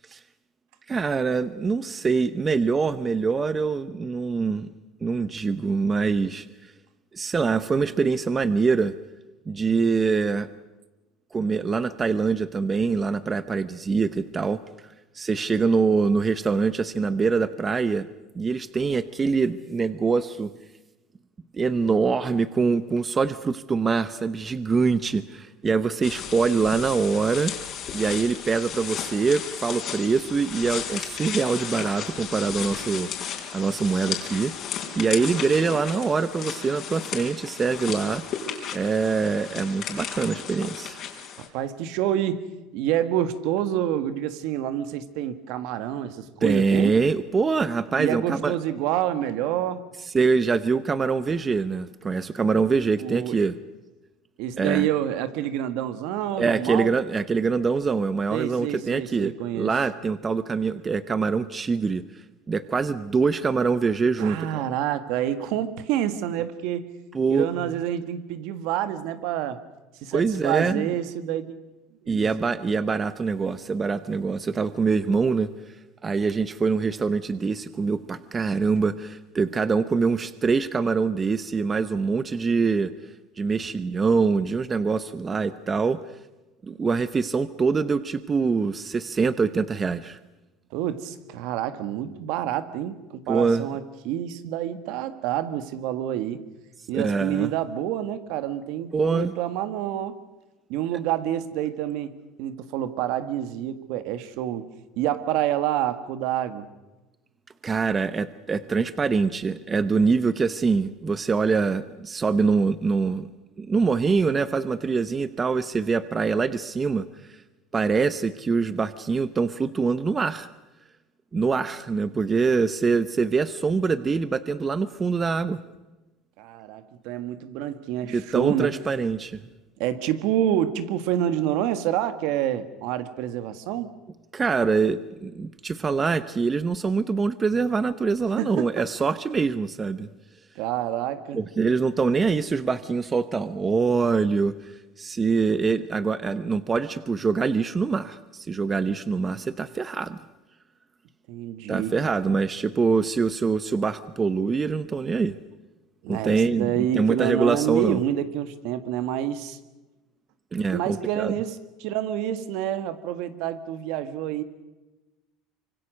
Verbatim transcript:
Cara, não sei. Melhor, melhor eu não, não digo, mas sei lá, foi uma experiência maneira de comer lá na Tailândia também, lá na praia paradisíaca e tal. Você chega no, no restaurante assim na beira da praia e eles têm aquele negócio enorme com, com só de frutos do mar, sabe? Gigante. E aí você escolhe lá na hora e aí ele pesa pra você, fala o preço e é, é surreal de barato comparado ao nosso, à nossa moeda aqui. E aí ele grelha lá na hora pra você, na tua frente, serve lá. É, é muito bacana a experiência. Rapaz, que show! E, e é gostoso, eu digo assim, lá não sei se tem camarão, essas coisas. Tem. Pô, rapaz, e é, é um gostoso camarão igual, é melhor. Você já viu o camarão V G, né? Conhece o camarão V G que tem aqui. Esse daí é, é aquele grandãozão? É aquele, é aquele grandãozão, é o maiorzão que tem aqui. Lá tem o tal do caminho, é camarão tigre. É quase dois camarão V G junto. Caraca, aí compensa, né? Porque Pô. eu, às vezes a gente tem que pedir vários, né? Pra se satisfazer. Pois é. Esse daí... E é, ba- e é barato o negócio, é barato o negócio. Eu tava com meu irmão, né? Aí a gente foi num restaurante desse, comeu pra caramba. Cada um comeu uns três camarão desse, mais um monte de, de mexilhão, de uns negócios lá e tal. A refeição toda deu tipo sessenta, oitenta reais. Putz, caraca, muito barato, hein? Em comparação Pô. aqui, isso daí tá dado, esse valor aí. E as é. comidas boas, né, cara? Não tem como reclamar, não, ó. E um lugar desse daí também, que tu falou, paradisíaco, é, é show. E a praia lá, a cor da água? Cara, é, é transparente. É do nível que, assim, você olha, sobe no, no, no morrinho, né? Faz uma trilhazinha e tal, e você vê a praia lá de cima. Parece que os barquinhos estão flutuando no ar. No ar, né? Porque você, você vê a sombra dele batendo lá no fundo da água. Caraca, então é muito branquinho. É de tão transparente. É tipo, tipo Fernando de Noronha, será que é uma área de preservação? Cara, te falar que eles não são muito bons de preservar a natureza lá, não. É sorte mesmo, sabe? Caraca. Porque eles não estão nem aí se os barquinhos soltam óleo, se ele, agora, não pode, tipo, jogar lixo no mar. Se jogar lixo no mar, você tá ferrado. Entendi. Tá ferrado, mas, tipo, se, se, se, se o barco polui, eles não estão nem aí. Não é, tem, daí, tem muita regulação, não. É meio ruim daqui a uns tempos, né? Mas... É, Mas querendo isso, tirando isso, né? Aproveitar que tu viajou aí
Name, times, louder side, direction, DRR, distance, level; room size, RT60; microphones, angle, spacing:
voice 1, 0.9-4.7 5.0-6.5 7.1-8.9 9.5-10.5 11.3-14.6 15.1-18.1 18.3-20.5 21.5-27.5 27.9-34.5 34.9-38.2 38.7-41.0 46.4-48.5 50.1-53.5 54.6-54.9 56.4-62.0 62.5-64.6 67.1-67.5 70.1-70.9 72.1-75.5 76.0-82.9 83.4-86.0 86.6-90.2 93.3-93.7 96.9-97.5 98.9-99.3 107.6-113.3 113.6-117.0 117.7-120.5 121.3-125.6 128.1-129.4 134.3-140.1 141.3-150.2 151.7-155.4 156.1-158.0 160.5-161.3, right 5 dB, 20° right, 14 dB, 0.8 m, -24 dB
sound 1, 26.0-41.5, left 8 dB, 40° left, 4.2 m, -34 dB
voice 2, 41.4-42.5 42.7-46.9 48.0-49.9 53.0-53.5 54.4-56.9 58.3-59.7 64.2-66.9 67.3-69.6 70.0-71.6 72.0-72.3 90.7-96.4 96.9-100.2 100.7-102.1 102.4-104.7 104.9-106.7 126.4-128.7 129.8-133.9 138.4-138.7 140.5-141.4 151.3-151.9 156.0-159.6 160.7-164.4, right 11 dB, 70° right, 12 dB, 1.7 m, -28 dB
25.0 x 24.5 x 6.5 m, 1.1 s
cardioid pair, 135°, 0 cm